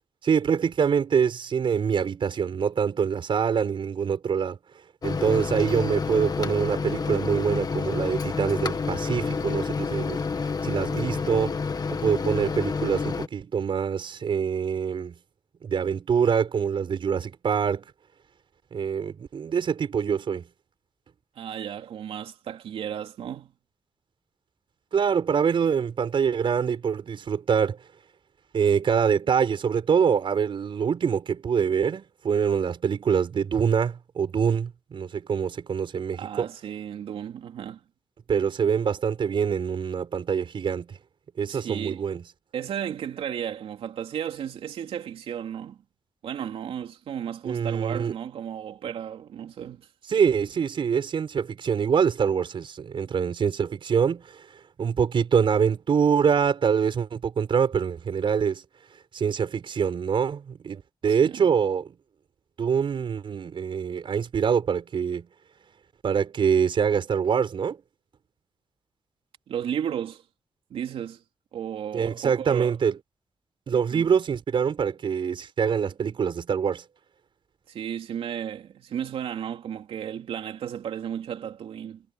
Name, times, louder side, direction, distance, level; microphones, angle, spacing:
voice 1, 0.2-4.6 5.0-11.5 11.9-15.1 15.6-17.9 18.7-20.4 24.9-27.8 28.5-36.5 38.3-41.0 41.4-42.2 47.4-48.1 50.1-54.5 54.8-58.6 59.1-61.9 62.6-65.3 66.0-67.8 71.9-73.0 73.7-76.8, right 7 dB, 60° right, 5.4 m, -25 dB
Microwave oven, 5.0-13.3, left 5 dB, 45° left, 1.9 m, -29 dB
voice 2, 21.4-23.5 36.1-37.8 41.5-42.0 42.5-45.8 46.2-49.9 61.2-61.6 69.5-70.2 70.7-71.2 71.5-72.8 73.7-74.1 77.7-82.0, right 9 dB, 90° right, 3.2 m, -34 dB
cardioid pair, 95°, 9 cm